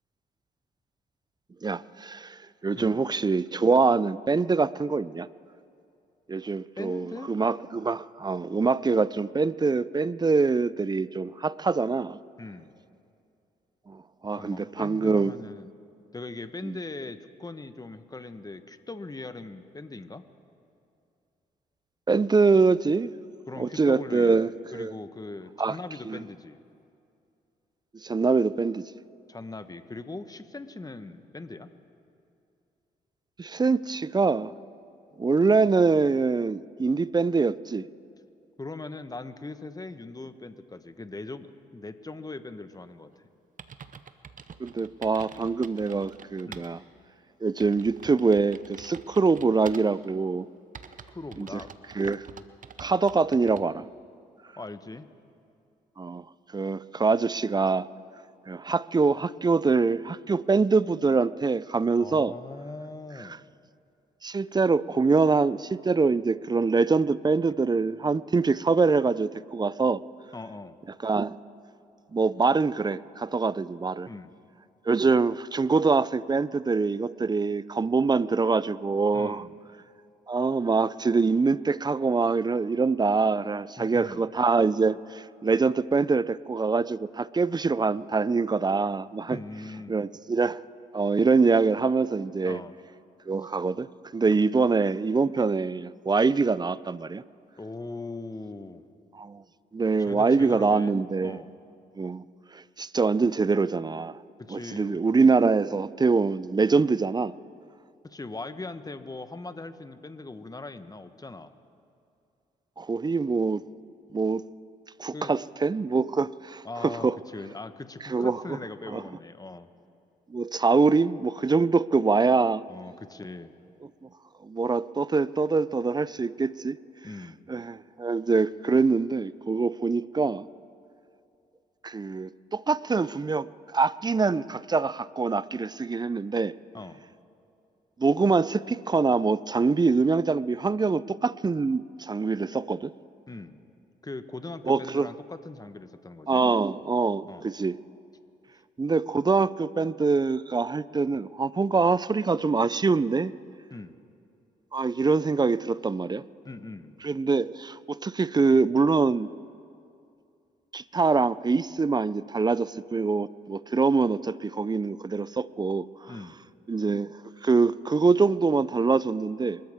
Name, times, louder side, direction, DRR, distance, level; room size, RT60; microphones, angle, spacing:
voice 1, 1.6-5.3 6.3-12.2 13.9-15.3 16.6-16.8 22.1-23.1 23.6-24.9 25.6-25.8 26.0-26.2 28.0-28.8 33.4-34.5 35.2-37.9 44.6-46.8 47.4-50.5 51.4-51.6 52.0-52.3 52.8-53.9 56.0-56.2 56.5-57.9 58.5-62.3 64.2-70.0 71.0-71.4 72.1-74.1 74.9-79.5 80.3-89.4 89.9-90.6 90.9-92.6 93.3-97.2 99.1-99.4 99.7-101.4 102.0-102.2 102.5-104.2 104.5-107.3 112.8-113.6 114.1-114.4 115.0-117.2 118.1-118.4 118.9-119.0 120.3-122.6 124.4-126.8 127.5-130.5 131.8-136.5 138.0-142.9 144.7-145.1 146.3-147.8 148.8-153.3 154.7-156.2 157.0-159.3 160.7-165.9 166.7-167.1 167.4-169.6, right 4 dB, 25° right, 19 dB, 0.5 m, -24 dB
voice 2, 6.8-7.3 12.4-12.7 14.3-15.7 16.1-20.2 23.5-24.4 24.7-26.6 29.3-31.7 38.6-43.1 46.5-46.7 51.1-51.7 54.6-55.1 62.0-63.4 70.3-70.8 74.1-74.3 79.1-79.5 83.8-84.3 89.3-89.9 92.5-92.7 97.6-98.9 100.0-101.0 101.2-101.5 104.4-105.0 108.0-111.5 115.1-115.4 116.6-119.7 122.7-123.5 127.0-127.4 136.7-137.0 143.3-143.6 144.0-146.5 147.3-147.5 153.7-154.0 156.4-156.9 166.1-166.4, left 3 dB, 20° left, 11 dB, 1.2 m, -40 dB
sound 1, 43.1-43.2 43.6-46.7 47.1-47.2 47.6-50.1 50.7-53.7, right 6 dB, 50° right, 0.9 m, -47 dB
27.5 x 13.5 x 3.6 m, 2.5 s
hypercardioid pair, 45°, 18 cm